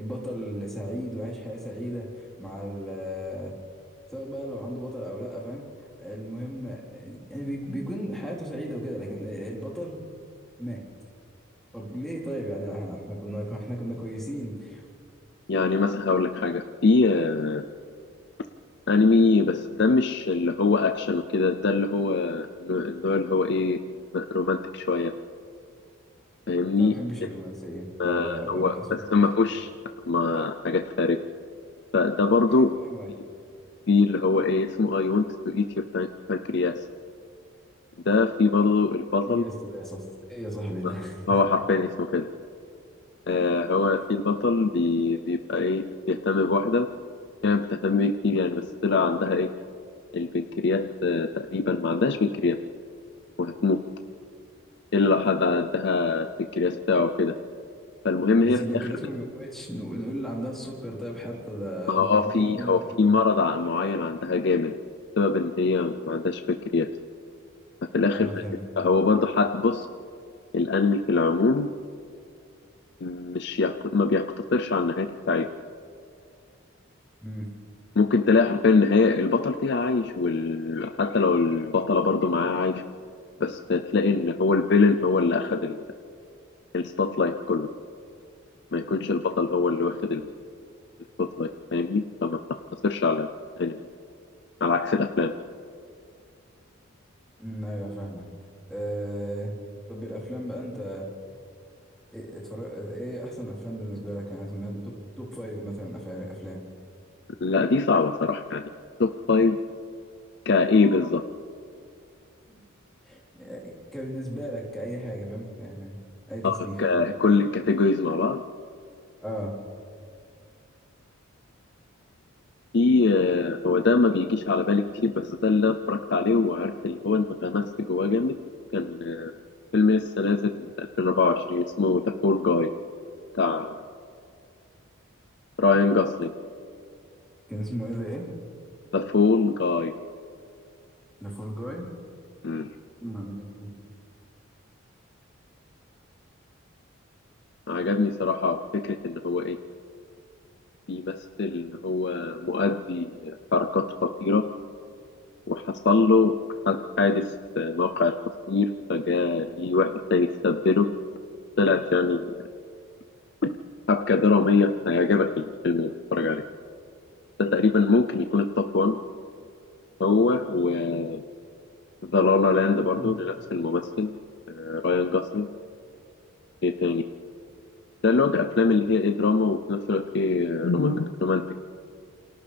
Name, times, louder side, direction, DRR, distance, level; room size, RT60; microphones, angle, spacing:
voice 1, 0.0-3.5 4.1-10.0 10.6-10.8 11.7-14.9 26.8-29.3 32.8-33.1 39.2-41.4 58.4-63.1 68.1-68.6 77.2-77.5 97.4-98.3 98.7-99.5 99.9-101.1 102.1-106.6 112.5-112.6 113.0-116.0 116.3-116.8 119.2-119.5 137.5-138.3 141.2-141.9 143.0-143.7 172.9-173.3, equal, ahead, -5 dB, 3.9 m, -35 dB
voice 2, 15.5-17.7 18.9-23.8 24.1-25.1 26.5-26.9 28.0-29.7 30.1-31.2 31.9-32.7 33.9-36.8 38.1-39.4 40.8-40.9 41.3-42.3 43.3-46.9 47.4-49.5 50.1-52.6 53.4-53.8 54.9-57.4 58.0-58.9 61.9-64.8 65.2-66.9 67.9-68.3 68.8-69.9 70.5-71.7 73.0-75.5 78.0-82.8 83.4-85.8 86.7-87.7 88.7-90.3 91.2-92.4 92.8-93.3 93.6-93.8 94.6-95.3 107.4-108.7 109.0-109.6 110.5-111.2 116.4-118.4 122.7-128.4 128.7-129.3 129.7-132.7 133.3-133.8 135.6-136.3 138.9-139.9 142.4-142.7 147.7-149.6 150.9-154.5 155.5-156.3 156.7-158.2 158.5-160.9 161.6-162.3 163.4-163.6 163.9-166.4 167.4-169.0 170.0-171.2 172.0-174.1 174.5-175.5 176.6-177.0 178.0-181.7, left 4 dB, 55° left, 8 dB, 0.5 m, -23 dB
29.0 x 26.5 x 3.4 m, 2.4 s
head